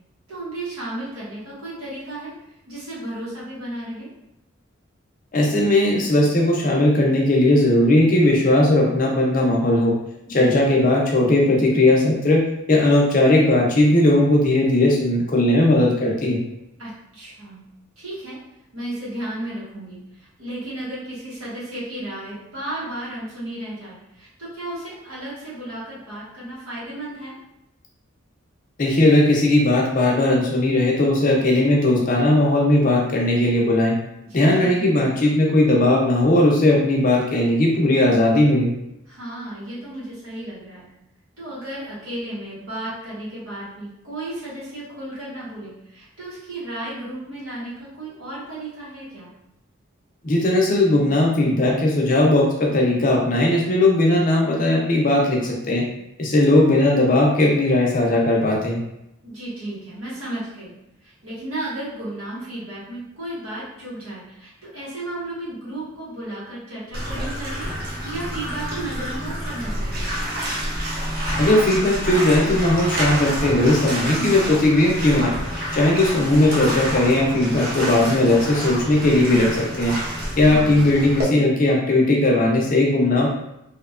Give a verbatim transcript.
तो उन्हें शामिल करने का कोई तरीका है जिससे भरोसा भी बना रहे? ऐसे में सदस्यों को शामिल करने के लिए ज़रूरी है कि विश्वास और अपनापन का माहौल हो। चर्चा के बाद छोटे प्रतिक्रिया सत्र या अनौपचारिक बातचीत भी लोगों को धीरे धीरे सुन- खुलने में मदद करती है। अच्छा, ठीक है, मैं इसे ध्यान में रखूंगी। लेकिन अगर किसी सदस्य की राय बार-बार अनसुनी रह जाए, तो क्या उसे अलग से बुलाकर बात करना फायदेमंद है? देखिए, अगर किसी की बात बार बार अनसुनी रहे तो उसे अकेले में दोस्ताना माहौल में बात करने के लिए बुलाएं। जी। ध्यान रहे कि बातचीत में कोई दबाव ना हो और उसे अपनी बात कहने की पूरी आज़ादी मिले। हाँ, ये तो मुझे सही लग रहा है। तो अगर अकेले में बात करने के बाद भी कोई सदस्य खुलकर ना बोले, तो उसकी राय ग्रुप में लाने का कोई और तरीका है क्या? जी, दरअसल गुमनाम फीडबैक या सुझाव बॉक्स का तरीका अपनाएं जिसमें लोग बिना नाम बताए अपनी बात लिख सकते हैं। इससे लोग बिना दबाव के अपनी राय साझा कर पाते हैं। जी ठीक है, मैं समझ गई। लेकिन ना अगर गुमनाम फीडबैक में कोई बात चुक जाए, तो ऐसे मामलों में ग्रुप को बुलाकर चर्चा करनी चाहिए या फीडबैक को नज़रअंदाज करना चाहिए? अगर फीडबैक चुन जाए तो माहौल शांत रखते हुए समझें कि वह प्रतिक्रिया क्यों है। चाहे तो समूह में चर्चा करें या फीडबैक को बाद में अलग से सोचने के लिए भी रख सकते हैं। क्या आप टीम बिल्डिंग किसी हल्की एक्टिविटी करवाने से गुमनाम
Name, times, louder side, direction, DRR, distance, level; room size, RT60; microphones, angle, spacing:
voice 1, 0.3-2.3 2.7-4.1 10.3-10.6 16.8-17.6 18.0-18.4 18.7-27.3 34.2-34.9 39.1-40.9 41.4-49.3 59.2-60.7 61.0-70.1 80.4-80.8, right 1 dB, 80° right, -9 dB, 0.9 m, -34 dB
voice 2, 5.3-9.9 10.3-12.4 12.7-16.4 28.8-34.0 34.3-38.7 50.2-55.8 56.2-58.8 71.4-75.3 75.7-79.9 80.4-83.3, left 1 dB, 40° left, -1 dB, 0.5 m, -18 dB
Bathtub (filling or washing), 66.9-81.2, equal, 45° right, 0.5 m, -28 dB
2.7 x 2.2 x 2.3 m, 0.84 s
head